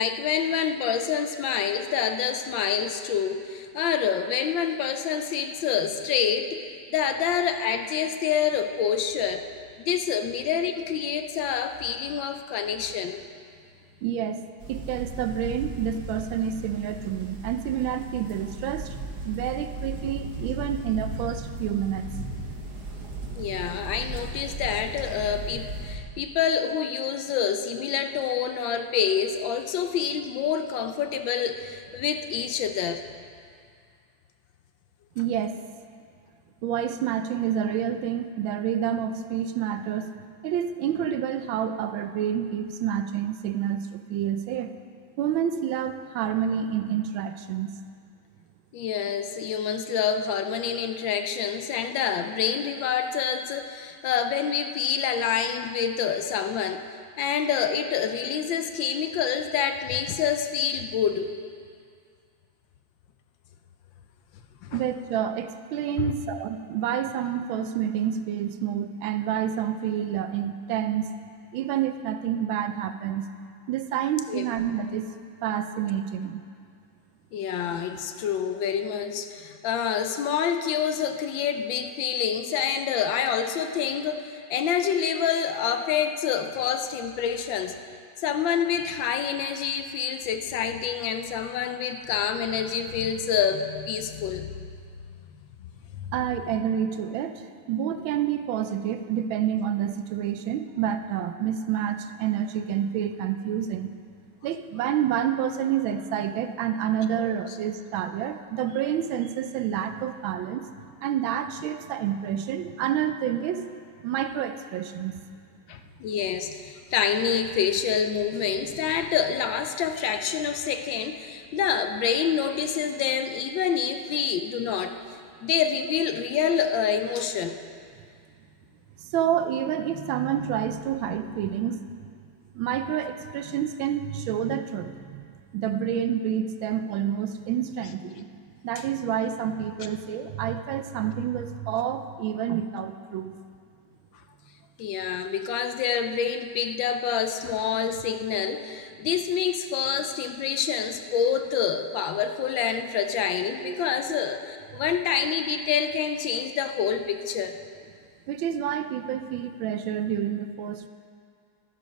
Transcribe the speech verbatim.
Like when one person smiles, the other smiles too. Or when one person sits straight, the other adjusts their posture. This mirroring creates a feeling of connection. Yes, it tells the brain this person is similar to me, and similarity builds trust very quickly, even in the first few minutes. Yeah, I noticed that uh, peop- people who use a similar tone or pace also feel more comfortable with each other. Yes, voice matching is a real thing. The rhythm of speech matters. It is incredible how our brain keeps matching signals to feel safe. Humans love harmony in interactions. Yes, humans love harmony in interactions, and the brain rewards us uh, when we feel aligned with uh, someone, and uh, it releases chemicals that makes us feel good. Which uh, explains uh, why some first meetings feel smooth and why some feel uh, intense, even if nothing bad happens. The science behind that is fascinating. Yeah, it's true, very much. Uh, small cues uh, create big feelings, and uh, I also think energy level affects uh, first impressions. Someone with high energy feels exciting, and someone with calm energy feels uh, peaceful. I agree to it. Both can be positive depending on the situation, but uh, mismatched energy can feel confusing. Like when one person is excited and another is tired, the brain senses a lack of balance and that shapes the impression. Another thing is micro expressions. Yes, tiny facial movements that uh, last a fraction of second, the brain notices them even if we do not. They reveal real uh, emotion. So even if someone tries to hide feelings, micro expressions can show the truth. The brain reads them almost instantly. That is why some people say, I felt something was off even without proof. Yeah, because their brain picked up a small signal. This makes first impressions both uh, powerful and fragile because uh, one tiny detail can change the whole picture. Which is why people feel pressure during the first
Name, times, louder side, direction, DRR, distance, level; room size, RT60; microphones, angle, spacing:
voice 1, 0.0-9.5 9.8-13.2 23.3-33.0 48.7-56.8 57.2-61.3 64.6-64.8 66.0-66.1 74.3-74.5 77.3-87.7 88.2-94.7 95.9-96.1 107.2-107.3 115.7-124.9 125.4-127.6 138.8-138.9 144.8-157.5, left 8 dB, 75° left, 7 dB, 1.4 m, -27 dB
voice 2, 14.0-14.4 14.7-19.0 19.2-22.1 35.2-35.6 36.6-40.1 40.4-44.7 45.2-47.7 64.7-71.1 71.5-73.3 73.7-75.1 75.4-76.4 96.1-103.9 104.4-110.7 111.0-113.6 114.0-115.2 129.0-132.1 132.5-138.3 138.6-143.4 153.6-153.7 158.3-160.9, right 9 dB, 85° right, 9 dB, 1.4 m, -28 dB
sound 1, 14.6-26.0, right 2 dB, 55° right, 2.0 m, -36 dB
12.0 x 11.5 x 5.2 m, 2.2 s
omnidirectional pair, 2.1 m